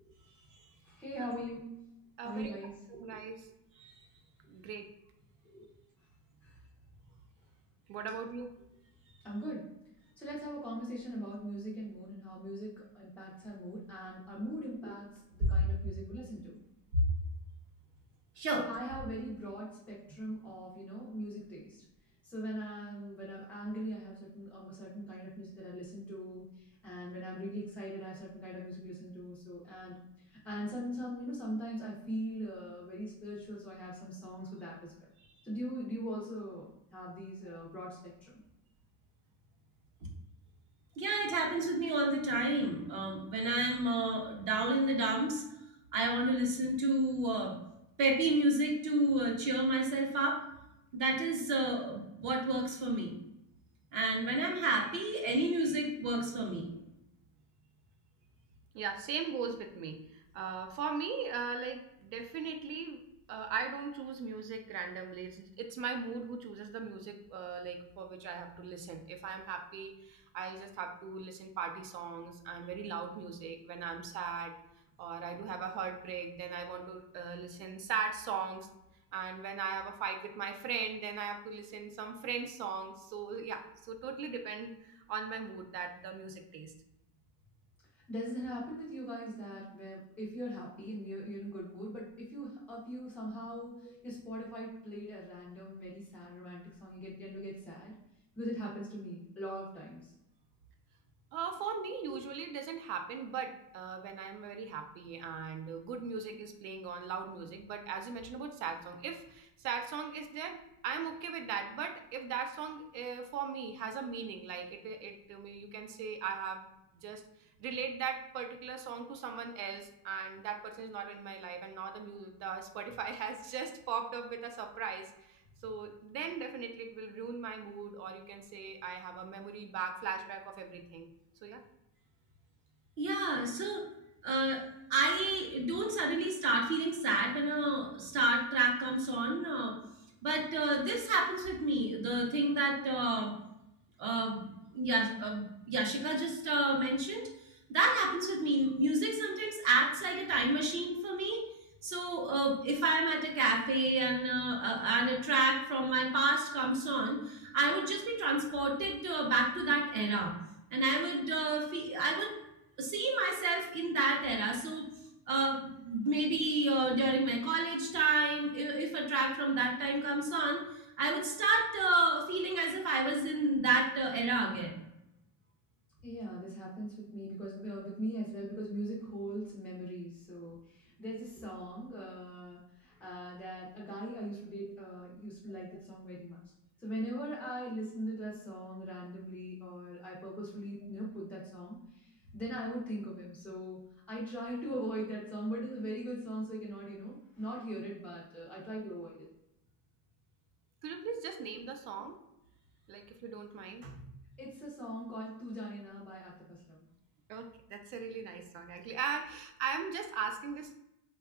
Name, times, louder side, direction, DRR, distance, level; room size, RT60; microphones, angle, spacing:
voice 1, 0.8-1.7 2.2-2.7 5.4-5.7 6.4-6.5 9.2-9.7 10.2-16.6 18.5-21.8 22.2-26.4 26.8-30.0 30.4-34.9 35.4-38.4 88.1-97.9 98.4-100.1 176.0-186.4 186.8-191.8 192.3-193.8 194.1-199.2 204.4-206.8, equal, 5° left, -6 dB, 0.4 m, -41 dB
voice 2, 2.2-2.6 2.9-3.5 4.5-4.9 7.9-8.6 58.7-63.0 63.3-74.6 75.0-78.7 79.1-86.7 93.8-93.9 101.3-116.7 116.9-117.3 117.6-131.1 131.4-131.6 200.8-202.2 202.9-204.2 207.3-210.7, right 6 dB, 85° right, 6 dB, 0.6 m, -39 dB
voice 3, 41.0-45.4 45.9-47.5 48.0-50.4 50.9-53.1 53.9-56.7 133.0-133.9 134.2-134.6 134.9-139.7 140.2-143.3 144.0-144.5 144.7-147.3 147.7-151.4 151.8-160.3 160.7-162.3 162.8-164.8 165.3-170.6 171.0-174.7, right 2 dB, 40° right, 2 dB, 0.6 m, -30 dB
3.6 x 2.3 x 2.3 m, 0.84 s
cardioid pair, 160°, 47 cm